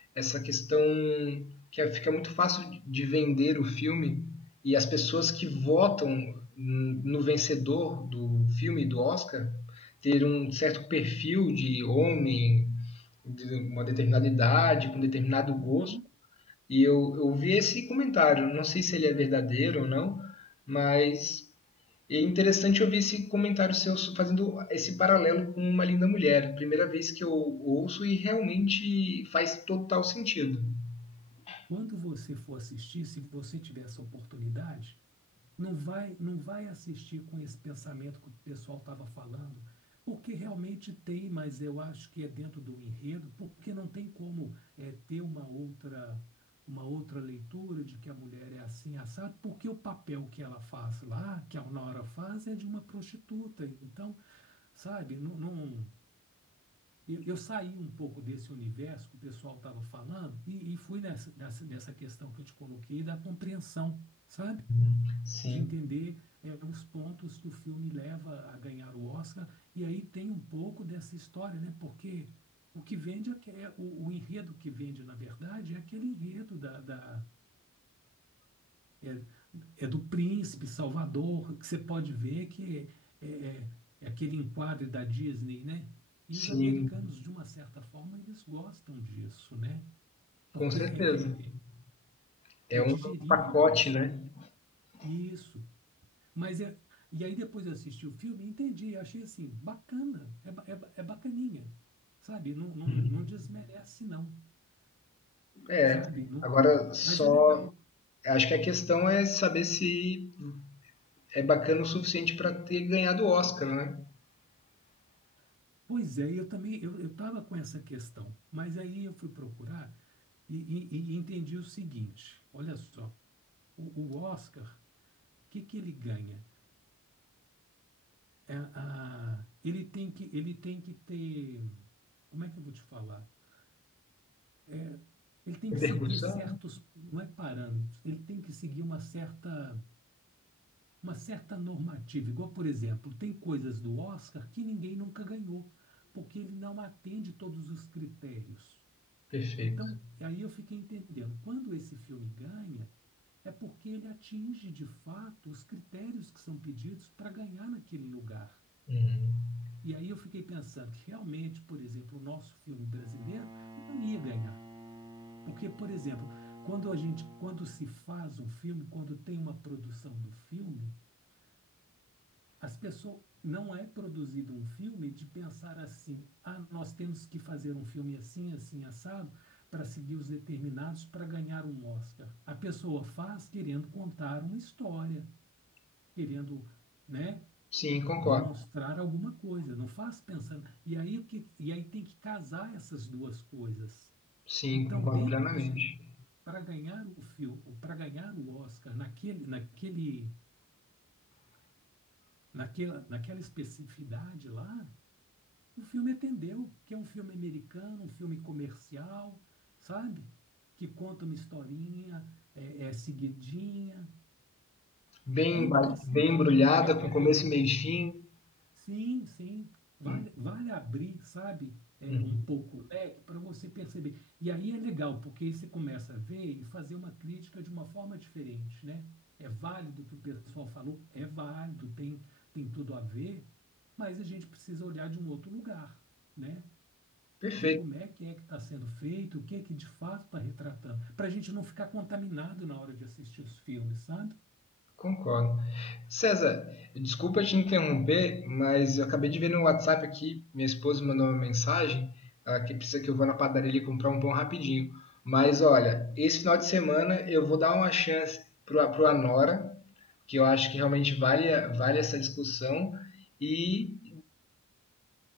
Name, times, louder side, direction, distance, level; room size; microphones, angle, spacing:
voice 1, 0.2-16.0 16.7-21.5 22.1-31.1 31.5-31.6 64.7-65.7 86.3-86.9 90.6-91.4 92.7-94.5 102.9-103.2 105.6-106.1 106.4-107.7 108.2-110.7 111.3-114.1 135.7-136.6 149.3-149.8 158.9-159.8 187.7-188.5 194.5-195.9 215.3-218.3 220.1-220.2 222.1-222.4 237.4-237.8 245.0-252.1 252.5-259.8 260.3-264.2, left 4 dB, 25° left, 0.4 m, -28 dB
voice 2, 15.6-16.0 31.7-34.9 35.6-39.7 40.1-46.3 46.7-55.9 57.1-64.6 65.5-72.4 72.7-77.3 79.0-86.0 86.3-89.9 90.5-91.5 92.7-93.8 95.0-95.7 96.3-101.8 102.2-104.5 105.9-106.6 107.0-107.7 115.9-119.9 120.5-123.1 123.8-124.8 125.5-126.4 128.5-131.8 132.3-133.3 133.5-133.6 134.7-135.1 135.5-139.9 141.0-148.7 149.6-152.9 153.4-158.6 159.8-164.6 165.5-171.0 172.6-185.3 186.2-186.7 187.1-187.5 188.2-194.1 194.7-195.8 196.5-200.4 202.5-204.9 205.8-209.4 209.8-210.3 210.8-214.2 215.5-216.3 216.8-217.3 218.8-219.7 220.0-233.5 234.0-236.0 236.4-236.7 237.5-244.3, right 1 dB, 60° right, 1.5 m, -40 dB
Bowed string instrument, 162.9-168.2, equal, 20° right, 1.3 m, -51 dB
7.8 x 3.8 x 5.4 m
head